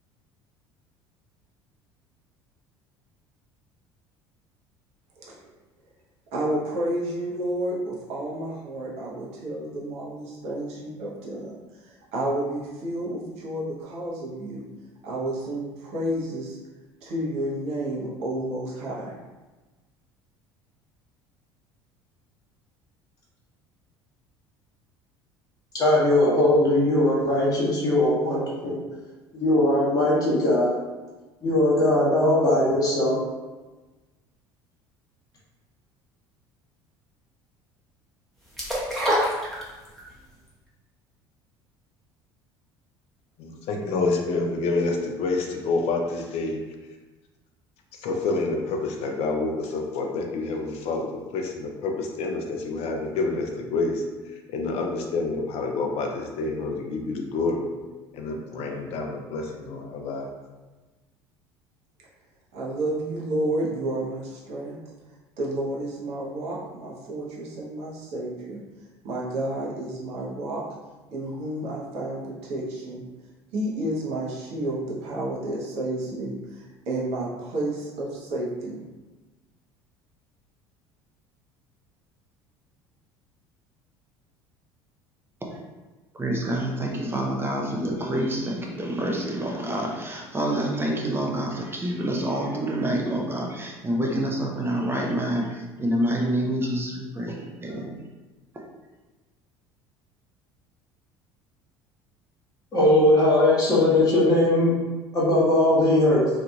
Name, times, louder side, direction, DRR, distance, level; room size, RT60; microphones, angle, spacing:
voice 1, 6.3-11.5 11.9-14.6 15.0-16.6 17.0-19.1 62.5-64.8 65.4-68.6 69.0-70.6 71.1-73.0 73.5-78.8, right 1 dB, 50° right, -5 dB, 0.8 m, -30 dB
voice 2, 25.7-28.8 29.3-30.7 31.4-33.2 102.7-104.7 105.1-106.3, left 1 dB, 25° left, -7 dB, 0.9 m, -20 dB
sound 1, 38.6-40.1 40.5-40.6, equal, ahead, 0.9 m, -25 dB
voice 3, 43.4-46.6 48.0-54.0 54.5-57.7 58.1-60.3, left 3 dB, 45° left, 2 dB, 0.5 m, -28 dB
voice 4, 86.1-98.0 98.5-98.6, right 1 dB, 15° right, -1 dB, 0.6 m, -27 dB
2.7 x 2.4 x 2.3 m, 1.2 s
figure-of-eight pair, 60°, 14 cm